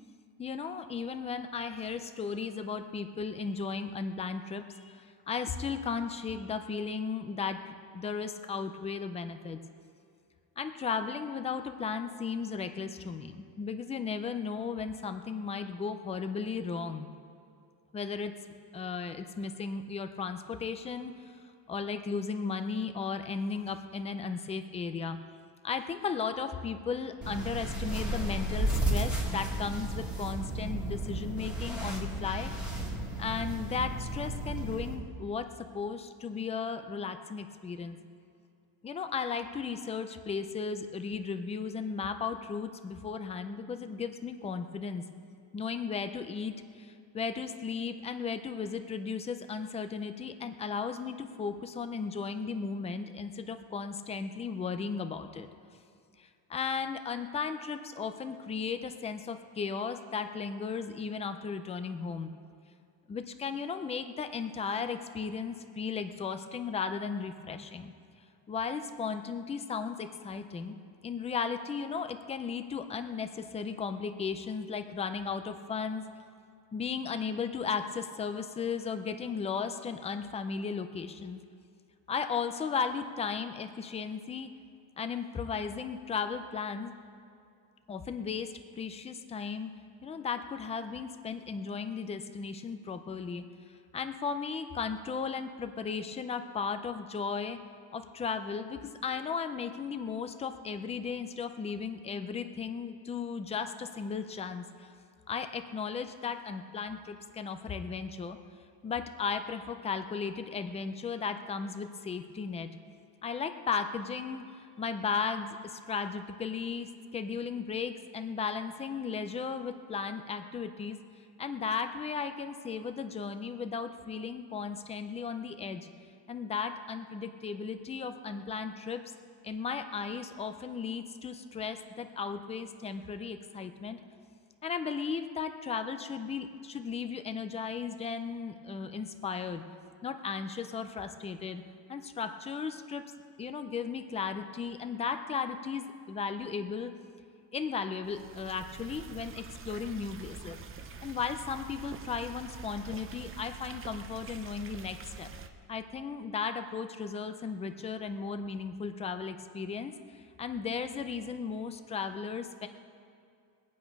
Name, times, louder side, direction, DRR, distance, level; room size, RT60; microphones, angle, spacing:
voice 1, 0.4-9.6 10.6-17.1 17.9-18.3 18.7-21.4 21.7-25.2 25.6-32.5 33.2-38.0 38.8-45.0 45.5-55.5 56.2-62.3 63.1-67.9 68.5-70.8 71.0-76.1 76.7-81.4 82.1-84.5 85.0-86.9 87.9-89.7 90.0-93.4 93.9-97.6 97.9-104.9 105.3-108.4 108.8-112.7 113.2-114.5 114.8-121.0 121.4-125.9 126.3-129.0 129.4-134.0 134.6-139.6 140.0-141.6 141.9-143.0 143.4-146.9 147.5-150.6 151.0-155.3 155.7-162.7, left 5 dB, 15° left, 8 dB, 0.4 m, -35 dB
sound 1, 27.2-34.9, right 1 dB, 5° right, 1.7 m, -33 dB
sound 2, 148.0-155.5, right 5 dB, 30° right, 0.6 m, -46 dB
21.5 x 8.6 x 5.2 m, 2.4 s
cardioid pair, 180°, 41 cm